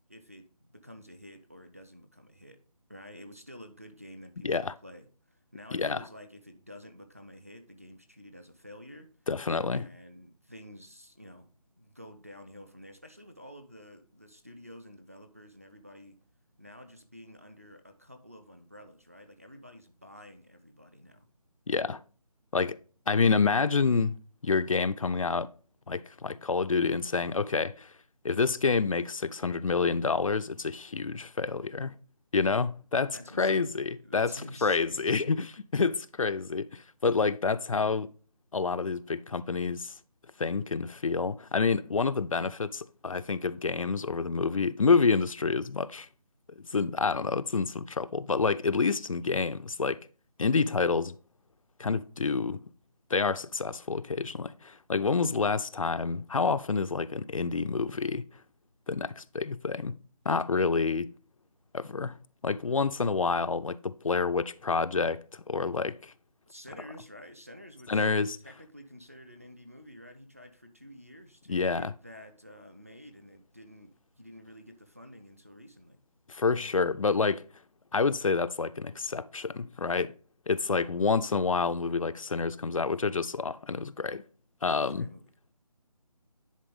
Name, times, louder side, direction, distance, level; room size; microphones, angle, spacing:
voice 1, 0.1-2.6 2.9-4.6 4.8-9.1 9.7-11.5 11.8-16.2 16.6-21.3 33.1-33.7 34.0-35.1 66.5-76.0 84.8-85.3, equal, 25° right, 0.5 m, -50 dB
voice 2, 4.4-4.7 5.7-6.0 9.3-9.9 21.7-22.0 22.5-22.8 23.1-24.2 24.4-25.5 25.9-27.9 28.2-31.9 32.3-34.3 34.6-38.1 38.5-39.9 40.4-46.1 46.5-50.0 50.4-51.2 51.8-52.6 53.1-58.2 58.9-60.0 60.3-61.1 61.7-62.1 62.4-66.1 67.9-68.4 71.5-71.9 76.3-77.4 77.9-80.1 80.5-84.2 84.6-85.1, left 4 dB, 60° left, 0.4 m, -28 dB
10.5 x 4.0 x 3.5 m
figure-of-eight pair, 180°, 20 cm